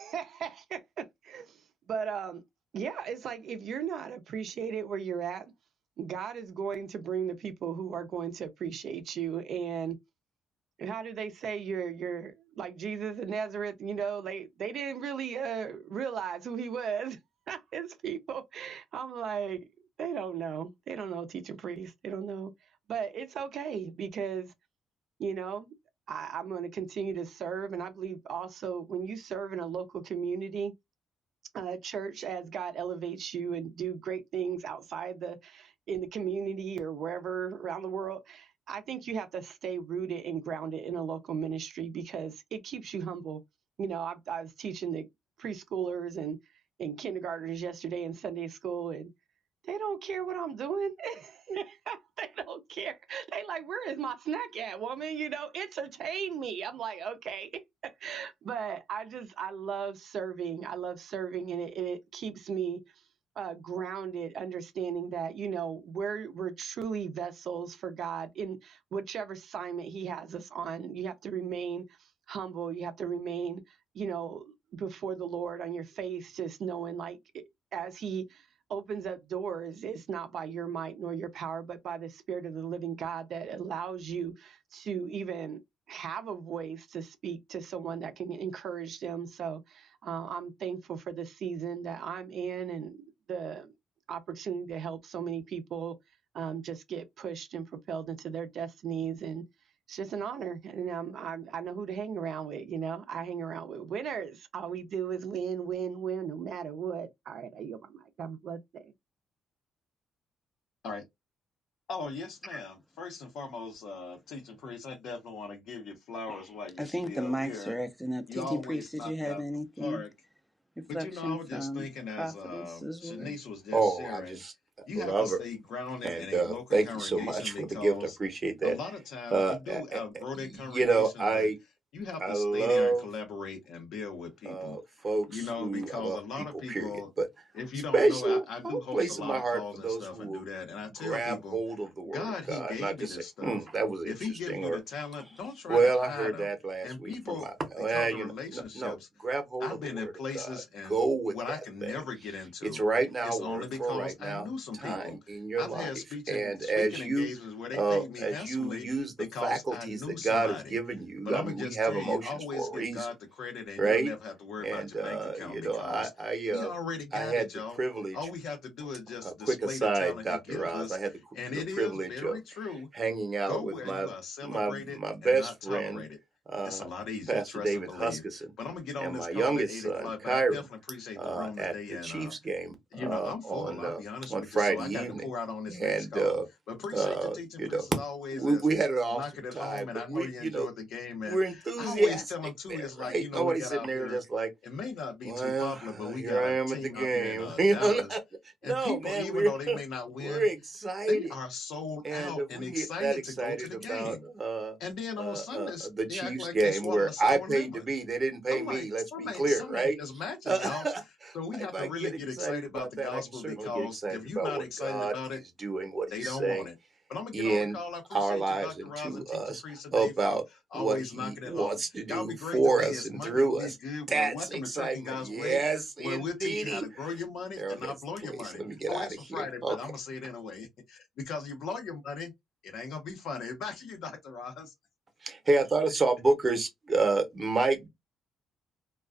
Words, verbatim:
But um, yeah, it's like if you're not appreciated where you're at, God is going to bring the people who are going to appreciate you. And how do they say you're you're like Jesus of Nazareth? You know, they they didn't really uh, realize who he was. His people. I'm like, they don't know. They don't know, teacher priest. They don't know. But it's okay because, you know, I, I'm going to continue to serve. And I believe also when you serve in a local community, uh, church, as God elevates you and do great things outside the, in the community or wherever around the world, I think you have to stay rooted and grounded in a local ministry because it keeps you humble. You know, I, I was teaching the preschoolers and, and kindergartners yesterday in Sunday school, and they don't care what I'm doing. They don't care. They like, where is my snack at, woman? You know, entertain me. I'm like, okay. But I just, I love serving. I love serving, and it, it keeps me uh, grounded, understanding that, you know, we're, we're truly vessels for God in whichever assignment he has us on. You have to remain humble. You have to remain, you know, before the Lord on your face, just knowing like as he opens up doors, it's not by your might nor your power, but by the Spirit of the living God that allows you to even have a voice to speak to someone that can encourage them. So uh, I'm thankful for the season that I'm in and the opportunity to help so many people um, just get pushed and propelled into their destinies. And it's just an honor. And um, I, I know who to hang around with. You know, I hang around with winners. All we do is win, win, win, no matter what. All right, I yield my mic. Have a blessed day. All right. Oh, yes, ma'am. First and foremost, uh, teaching priest, I definitely want to give you flowers while you're I think the mics here. Are acting up. You teaching priest, did you have anything? Park. But you know, I was just thinking as uh, Shanice was just oh, sharing. I just You have to stay grounded and, in a uh, local thank you so much for the gift. I appreciate that. A lot of times uh, you do outgrow that congregation. You know, I you have to I stay there and collaborate and build with people. Uh, folks, you know, because a lot people, of people, period, but if you don't know, I, I do host a lot of calls and stuff and do that. And I tell grab people, hold of the word God, God, he gave not just this stuff. Mm, that was if he gives you the talent, don't try well, to I heard that last and week people, from my well, you know, relationships. No, no, grab hold I've of been the in word places God. And go with what I can thing. Never get into. It's right now. It's only because right now, I knew some time in your I've life, and as you as you use the faculties that God has given you, we have emotions for a reason, right? And uh, you know, I I, uh, I had the privilege. All we have to do is just a quick aside, Doctor Ross. I had the, the privilege of hanging out with my my my best friend. Uh, it's a lot easier, Pastor David Huskisson, but I'm gonna get on and this my youngest son, Kyrie, uh, at the and, Chiefs game you know, uh, on uh, on Friday so evening, and uh, uh, you know, we, we had an awesome time. And I know we, you know, the game. And we're enthusiastic. Man, too, it's like, right? You know, nobody's sitting there just like, it may not be well, too popular, but we here I am at the game. Uh, you know, no, people, man, even though they may not win, we're excited. They are sold out and excited to go to the game. And then on Sundays, the Chiefs like game where I paid to be, they didn't pay me. Like, let's be clear, right? So we have to really get excited about the gospel because if you're not excited about it, doing what they don't want it. But I'm gonna get in on the call. our lives and to us about what he wants to do for us and through us. That's exciting. Yes, indeed. How to grow your money and not blow your money. Let me get out of here. But I'm gonna say it anyway because you blow your money, it ain't gonna be funny. Back to you, Doctor Ross. Hey, I thought I saw Booker's uh, mic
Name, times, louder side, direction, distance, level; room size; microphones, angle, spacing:
voice 1, 0.0-1.6 1.9-2.4 2.7-5.5 6.0-10.0 10.8-17.2 17.5-19.7 20.0-22.5 22.9-24.5 25.2-25.7 26.1-30.7 31.5-43.4 43.8-45.1 45.4-46.4 46.8-49.1 49.6-62.8 63.4-71.8 72.3-85.6 85.9-93.0 93.3-93.7 94.1-95.9 96.3-99.4 99.9-108.9, right 7 dB, 65° right, 0.4 m, -36 dB
voice 2, 111.9-117.7 118.3-119.4 119.8-120.1 120.9-124.4 124.9-128.2 128.6-131.5 131.9-134.8 135.3-137.1 137.5-141.6 142.1-143.6 144.0-146.5 146.8-147.5 147.9-149.1 149.6-151.0 151.3-152.8 153.2-155.2 155.6-158.9 159.2-160.8 161.3-166.1 166.5-167.8 168.1-171.0 171.3-172.9 173.5-176.2 176.6-178.2 178.6-182.3 182.9-186.4 186.7-188.6 189.1-194.2 194.6-198.2 198.6-200.5 201.1-204.2 204.8-207.8 208.5-210.8 211.3-215.4 216.1-216.8 217.1-220.4 220.7-221.8 222.1-225.6 226.0-228.6 228.9-232.3 232.6-234.7, left 4 dB, 75° left, 0.8 m, -38 dB
voice 3, 116.8-120.0 120.8-121.9 122.2-123.4, equal, ahead, 0.4 m, -35 dB
voice 4, 123.7-124.5 125.0-125.4 126.0-128.8 129.3-131.6 132.2-133.1 134.5-137.3 137.9-140.4 141.0-144.2 144.5-144.8 145.7-149.0 149.2-150.5 150.9-152.0 152.6-154.5 154.8-155.9 156.3-157.3 157.7-159.1 159.4-163.1 163.8-164.1 164.6-166.7 167.1-167.5 167.8-168.2 169.2-171.1 171.5-172.4 172.9-174.1 174.4-176.0 176.5-176.9 177.3-178.5 179.0-180.6 181.2-184.0 184.3-185.2 185.7-186.4 186.9-187.9 188.3-190.7 191.3-192.2 192.7-194.5 195.2-198.2 198.6-199.8 200.2-201.3 202.0-204.8 205.2-210.0 210.5-211.0 211.3-215.1 215.6-216.7 217.3-217.7 218.1-219.6 219.9-220.4 220.7-223.7 224.1-226.8 227.6-227.9 228.3-229.1 229.6-229.8 235.2-237.9, right 3 dB, 35° right, 0.8 m, -30 dB
2.3 x 2.3 x 2.3 m
cardioid pair, 90°, 0 cm